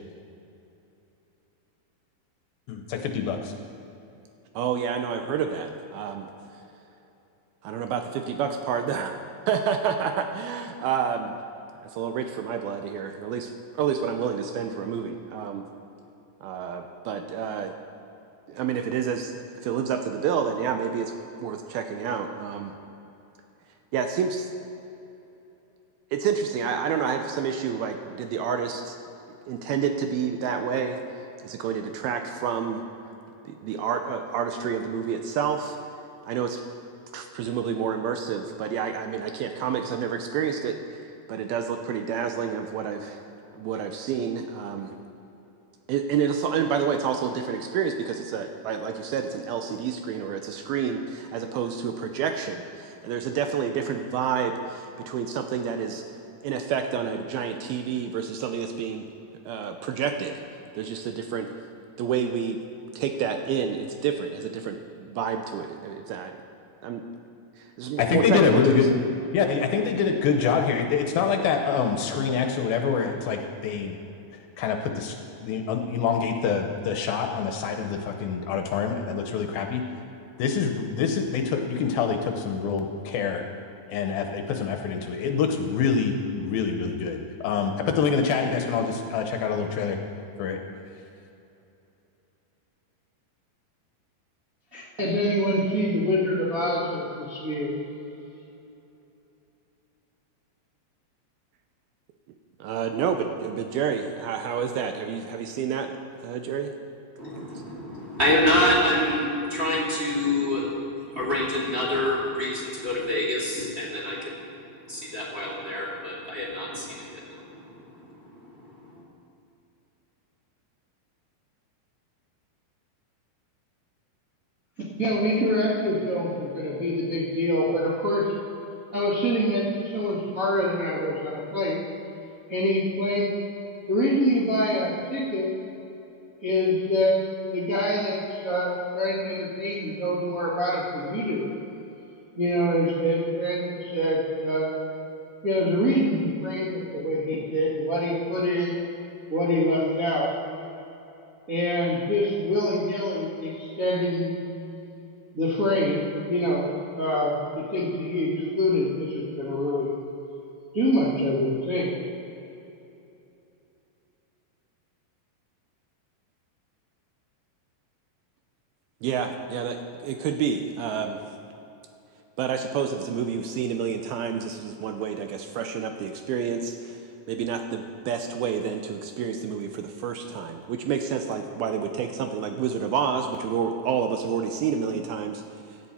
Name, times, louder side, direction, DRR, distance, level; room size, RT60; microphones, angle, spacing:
voice 1, 2.7-3.5 68.0-68.9 69.3-73.9 74.6-75.2 75.4-79.8 80.4-83.4 83.9-90.0 90.4-90.6, left 6 dB, 75° left, 5 dB, 2.4 m, -25 dB
voice 2, 4.6-6.3 7.6-9.2 9.5-11.4 11.8-15.7 16.4-17.7 18.5-21.1 21.4-22.8 23.9-24.5 26.1-29.0 29.5-31.0 31.4-32.8 33.5-35.8 36.3-36.6 37.1-41.0 41.3-43.2 43.5-45.0 45.9-56.0 56.4-59.1 59.5-60.4 60.7-61.5 62.0-62.6 62.9-66.4 66.8-67.0 67.6-68.8 102.6-105.9 106.2-106.7 107.4-107.5 169.0-171.2 172.4-177.0 177.3-185.4, right 7 dB, 80° right, 6 dB, 2.3 m, -29 dB
voice 3, 94.7-97.8 125.0-128.3 128.9-131.8 132.5-133.3 133.9-135.5 136.4-137.2 137.5-141.5 142.3-144.7 145.4-148.7 149.3-150.3 151.5-154.3 155.3-159.9 160.7-161.9, equal, 40° right, -8 dB, 1.1 m, -25 dB
voice 4, 107.2-110.7 111.0-114.5 114.9-118.1 118.6-118.7 118.9-119.0, left 1 dB, 25° right, -6 dB, 1.6 m, -26 dB
16.5 x 11.0 x 4.3 m, 2.9 s
omnidirectional pair, 4.6 m